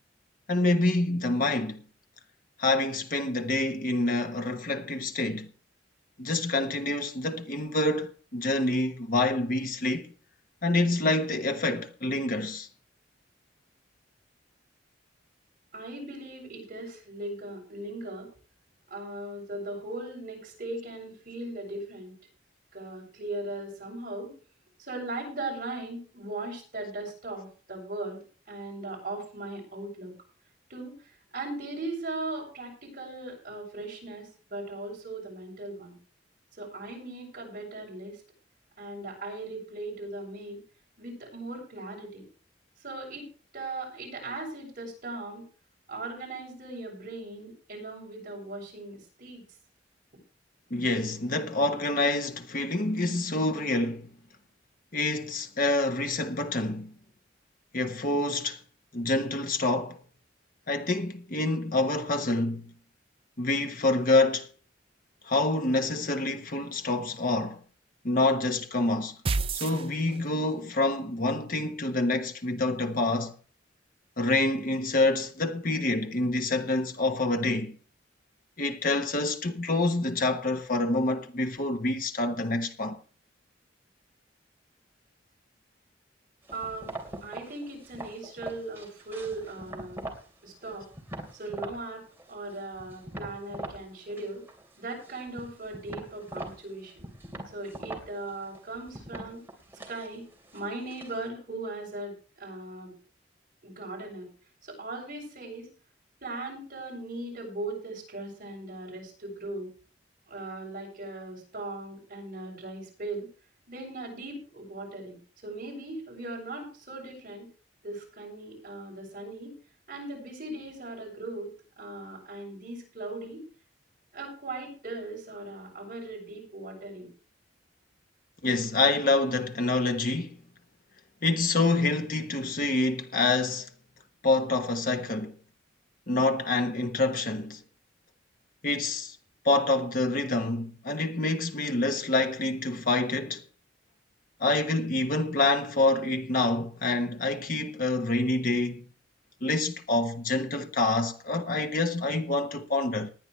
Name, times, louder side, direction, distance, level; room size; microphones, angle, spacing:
voice 1, 0.5-1.8 2.6-5.5 6.2-10.1 10.6-12.7 50.7-54.1 54.9-56.9 57.7-58.6 58.9-60.0 60.7-62.7 63.4-64.5 65.2-67.6 68.0-69.2 69.6-73.3 74.2-77.8 78.6-83.0 128.4-130.4 131.2-133.7 134.2-135.3 136.1-137.6 138.6-139.2 139.4-143.4 144.4-148.9 149.4-153.1, left 2 dB, 50° left, 1.3 m, -27 dB
voice 2, 15.7-18.3 18.9-22.1 22.7-24.3 24.8-28.2 28.5-30.1 30.7-36.0 36.6-38.2 38.8-40.6 41.0-42.2 42.8-45.5 45.9-49.4 86.5-86.9 87.2-90.0 90.4-90.9 91.3-94.4 94.8-97.1 97.5-99.4 99.9-100.3 100.5-102.9 103.6-104.3 104.6-105.7 106.2-109.7 110.3-113.3 113.7-115.2 115.4-117.5 117.8-119.6 119.9-123.4 124.1-127.1, right 2 dB, 45° right, 7.8 m, -38 dB
sound 1, 69.3-70.5, right 3 dB, 30° right, 0.5 m, -30 dB
sound 2, 86.5-90.3 90.6-91.8 92.2-93.8 94.1-94.7 95.0-101.3, right 1 dB, 15° right, 2.9 m, -42 dB
19.5 x 10.0 x 3.3 m
head